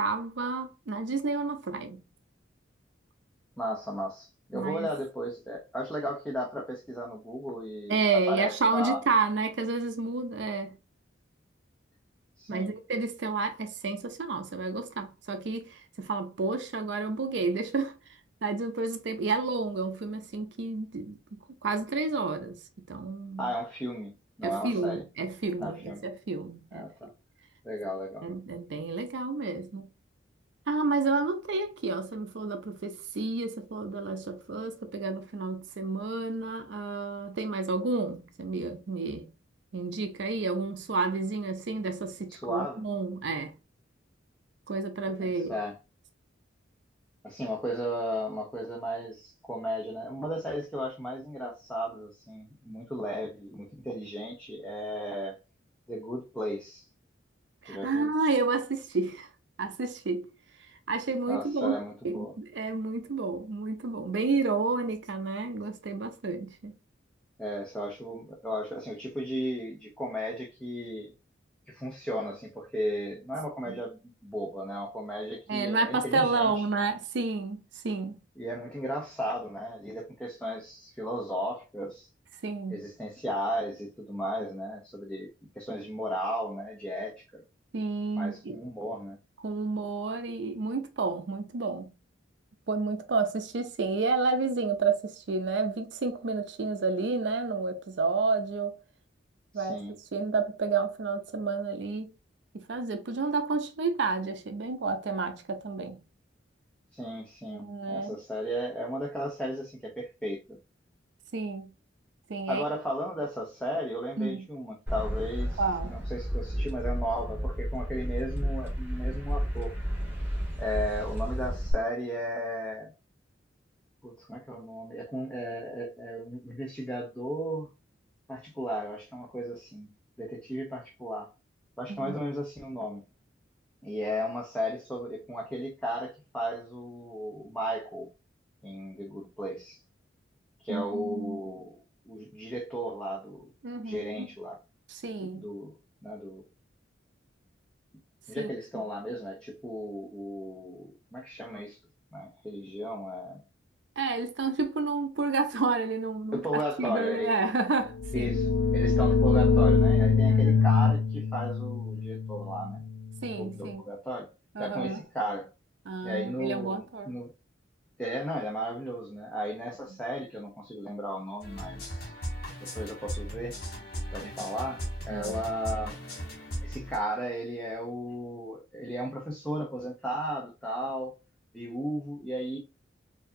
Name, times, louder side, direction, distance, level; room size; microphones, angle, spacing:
voice 1, 0.0-2.0 4.5-4.9 7.9-10.8 12.5-17.9 18.4-21.2 21.6-22.6 22.9-23.5 24.4-27.1 28.2-29.9 30.7-39.3 39.7-43.5 44.7-45.6 57.6-59.3 59.6-60.3 60.9-61.7 62.0-66.7 73.7-73.8 75.5-78.2 82.4-82.8 87.7-88.6 89.4-91.9 92.7-98.8 99.5-99.8 100.1-102.1 102.5-106.0 107.5-108.2 111.3-111.7 112.3-112.6 114.2-114.4 115.6-116.0 131.9-132.1 140.7-141.4 143.6-144.3 144.9-145.5 148.4-148.5 154.0-158.4 160.3-160.7 163.2-163.8 164.6-165.0 165.9-167.1 174.2-174.3 175.1-175.4, right 4 dB, 65° right, 0.5 m, -30 dB
voice 2, 3.6-9.0 12.4-12.7 23.4-24.1 24.4-25.0 25.6-26.0 26.7-27.1 27.6-28.3 42.3-42.8 45.2-45.7 47.2-55.4 55.9-56.9 57.6-58.1 61.3-62.3 67.4-71.1 71.7-76.6 78.4-82.1 82.7-85.3 85.6-87.4 88.1-89.2 99.5-99.9 106.9-110.6 112.5-115.6 115.9-119.8 120.6-122.9 124.0-127.7 128.3-129.9 130.2-131.3 131.8-133.0 133.8-138.1 138.6-139.8 140.6-141.8 142.0-143.4 143.8-144.6 145.3-145.7 146.0-146.4 148.3-151.8 152.1-153.4 156.3-157.3 158.1-162.8 163.4-164.3 164.6-165.5 166.0-167.3 168.0-172.1 172.7-173.6 174.1-175.9 176.6-181.1 181.5-182.6, equal, 5° left, 0.6 m, -35 dB
sound 1, 114.9-121.7, equal, 10° right, 1.8 m, -32 dB
sound 2, 157.9-163.5, left 5 dB, 80° left, 0.6 m, -24 dB
sound 3, 171.4-177.0, equal, 50° left, 1.3 m, -37 dB
4.5 x 2.7 x 2.6 m
head